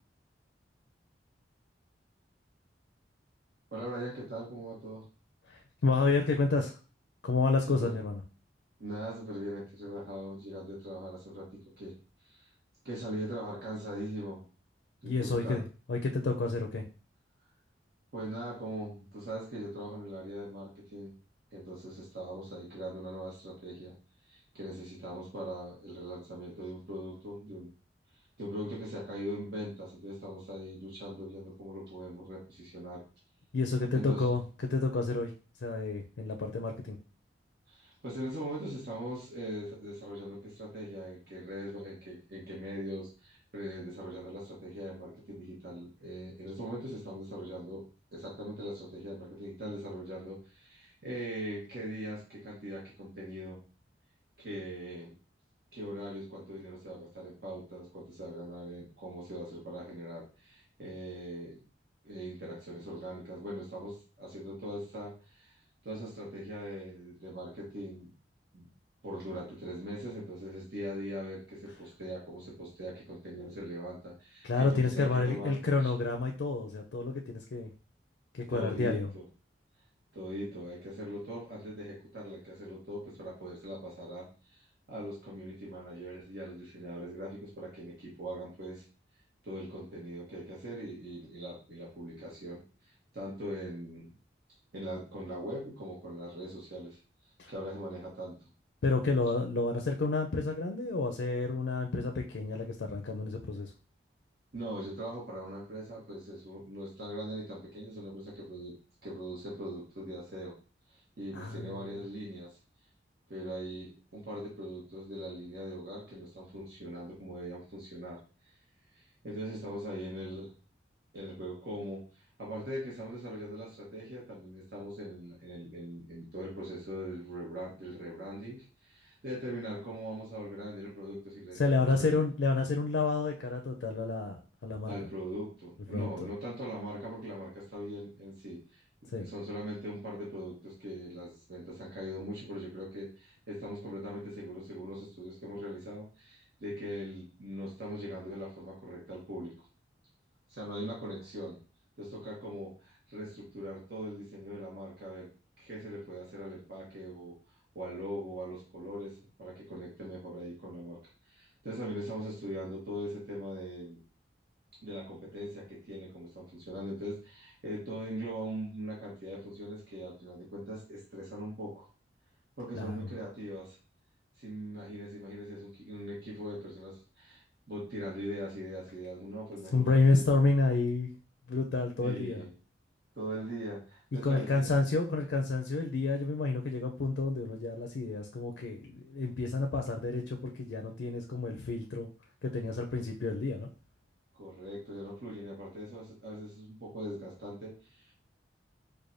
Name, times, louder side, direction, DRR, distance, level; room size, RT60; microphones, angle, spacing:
voice 1, 3.7-5.0 7.7-7.9 8.8-11.5 11.8-11.9 12.2-12.5 12.8-14.5 15.0-15.6 18.1-21.1 21.5-23.9 24.3-27.7 28.4-33.0 33.9-34.3 37.7-47.8 48.1-53.6 54.4-55.2 55.7-61.6 62.0-65.5 65.8-68.1 68.5-68.7 69.0-75.9 78.5-79.2 80.1-88.8 89.4-92.6 93.1-94.1 94.7-97.0 97.5-98.5 104.5-108.7 109.0-110.6 110.9-112.6 113.3-118.2 118.9-120.5 121.1-122.0 122.4-132.2 134.9-149.5 150.5-151.6 152.0-155.3 155.6-157.4 157.7-161.0 161.3-164.0 164.8-171.9 172.6-173.8 174.4-180.4 182.0-182.5 183.2-184.7 194.4-198.1, equal, 65° right, -5 dB, 1.1 m, -41 dB
voice 2, 5.5-6.8 7.2-8.2 15.0-15.6 15.9-16.8 33.5-34.4 34.7-35.3 35.6-37.0 74.4-77.7 78.3-79.1 97.4-97.5 98.8-103.7 111.3-112.0 131.5-134.9 135.9-136.1 139.1-139.3 172.7-173.1 179.7-181.1 181.5-182.4 184.2-192.1 192.4-193.7, left 3 dB, 85° left, 3 dB, 0.4 m, -30 dB
4.7 x 2.2 x 2.6 m, 0.36 s
head